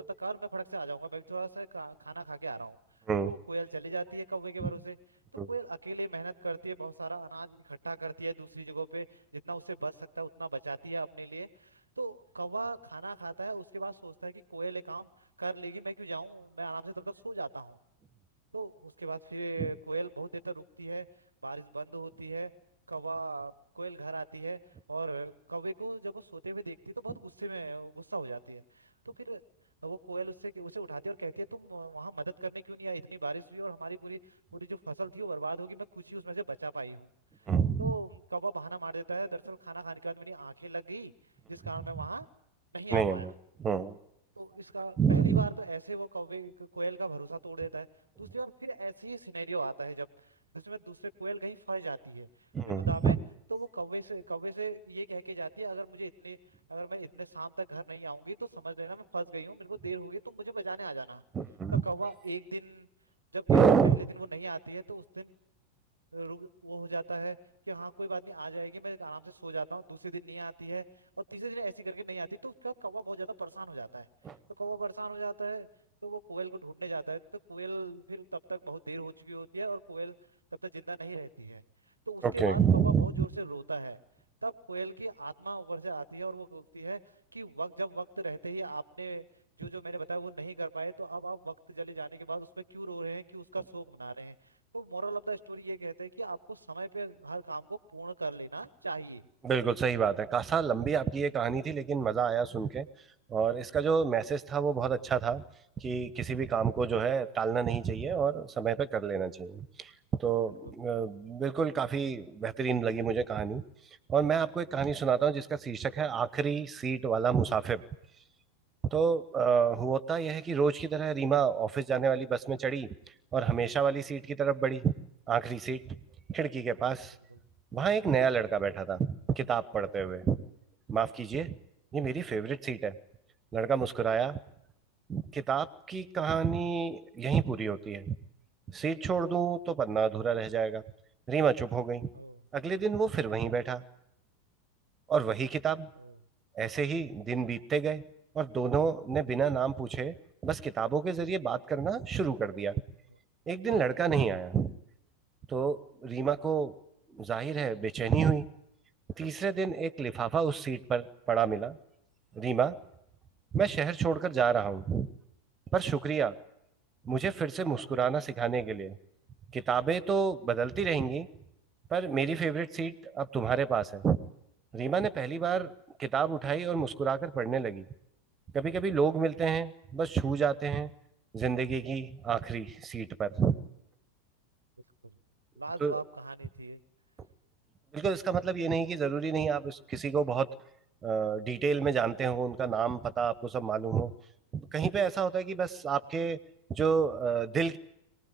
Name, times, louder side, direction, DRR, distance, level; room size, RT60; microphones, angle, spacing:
voice 1, 0.2-2.8 3.2-5.0 5.5-15.1 15.4-17.8 18.5-21.1 21.4-22.5 22.9-24.6 24.9-29.4 29.8-34.2 34.5-37.1 37.8-41.1 41.5-42.3 42.7-43.3 44.4-47.9 48.2-50.1 50.5-52.3 52.9-53.2 53.5-56.4 56.7-61.2 61.8-62.9 63.3-65.3 66.1-67.4 67.7-70.8 71.3-74.1 74.6-75.7 76.0-77.2 77.5-80.1 80.6-81.6 82.1-84.0 84.4-87.0 87.3-89.2 89.6-94.3 94.7-99.2 110.7-110.8 119.5-119.6 127.3-127.4 142.1-142.4 146.0-146.2 153.7-153.8 175.5-175.7 185.0-185.1 185.6-186.8, right 3 dB, 80° right, 20 dB, 0.8 m, -38 dB
voice 2, 37.5-37.9 42.9-43.3 43.6-44.0 45.0-45.5 52.5-53.2 61.3-61.8 63.5-64.0 74.2-74.4 82.2-83.2 99.4-102.9 103.3-105.4 105.8-109.9 110.2-113.6 114.1-117.8 118.9-122.9 123.3-124.9 125.3-125.9 126.3-127.1 127.7-130.4 130.9-131.6 131.9-133.0 133.5-134.4 135.1-138.2 138.7-140.8 141.3-142.1 142.5-143.8 145.1-145.9 146.5-148.0 148.3-150.1 150.4-152.8 153.5-154.7 155.5-156.7 157.1-158.5 159.2-161.8 162.4-162.7 163.5-165.1 165.7-166.4 167.0-169.0 169.5-171.3 171.9-174.2 174.7-175.7 176.0-177.8 178.5-180.9 181.3-183.6 185.8-186.0 187.9-190.5 191.0-194.1 194.5-196.4 196.7-197.8, right 6 dB, 20° right, 19 dB, 1.1 m, -29 dB
23.0 x 19.5 x 9.5 m, 0.80 s
figure-of-eight pair, 90°, 0 cm